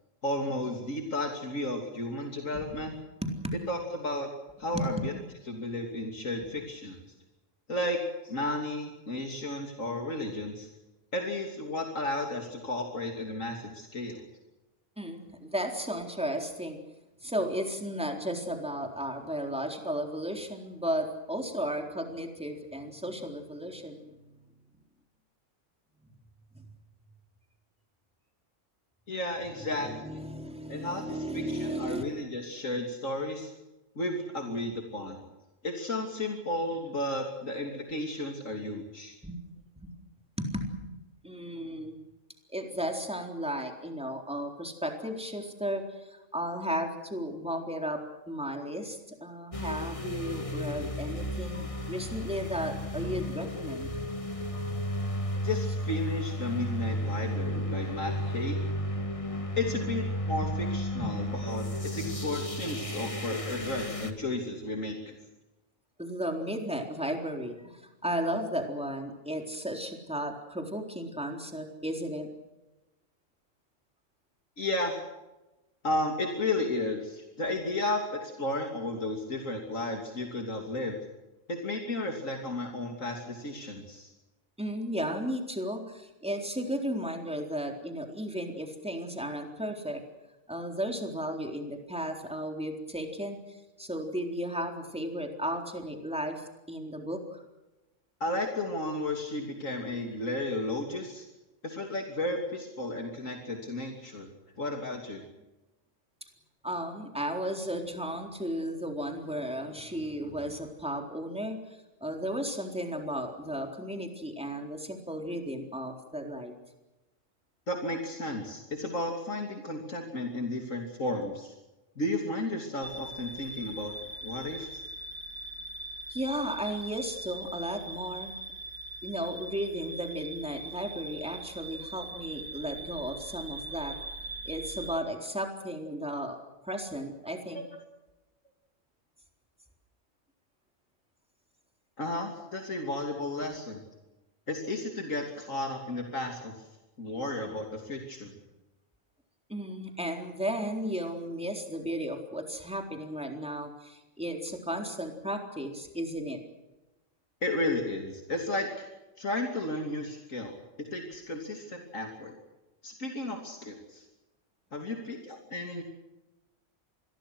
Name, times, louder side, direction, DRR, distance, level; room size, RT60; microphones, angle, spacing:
voice 1, 0.2-2.9 3.7-4.3 4.6-5.1 5.5-7.0 7.7-8.0 8.2-10.7 11.1-14.2 29.1-29.9 30.7-33.5 33.9-35.2 35.6-39.2 55.4-58.6 59.5-65.2 74.6-75.0 75.8-81.0 81.5-84.1 98.2-101.2 101.6-104.3 104.6-105.2 117.7-121.5 122.0-123.9 124.2-124.8 137.5-137.7 142.0-143.8 144.5-146.6 147.0-148.3 157.4-158.9 159.2-162.4 162.8-164.1 164.7-165.8, left 2 dB, 75° left, 2 dB, 3.4 m, -33 dB
voice 2, 3.2-3.6 4.7-5.1 15.0-16.8 17.2-24.4 26.5-26.7 29.7-32.0 39.2-39.4 39.8-39.9 40.4-40.9 41.2-42.0 42.5-53.9 61.0-61.8 62.1-62.2 66.0-72.3 84.6-90.0 90.5-97.4 106.6-116.5 126.1-128.3 129.0-133.9 134.5-136.4 136.6-137.6 149.5-156.4, equal, 5° right, 3 dB, 3.9 m, -34 dB
sound 1, 49.5-64.1, equal, 25° left, 1.8 m, -33 dB
sound 2, 122.8-135.0, right 2 dB, 50° right, 2.5 m, -41 dB
27.5 x 21.5 x 6.3 m, 1.0 s
omnidirectional pair, 1.4 m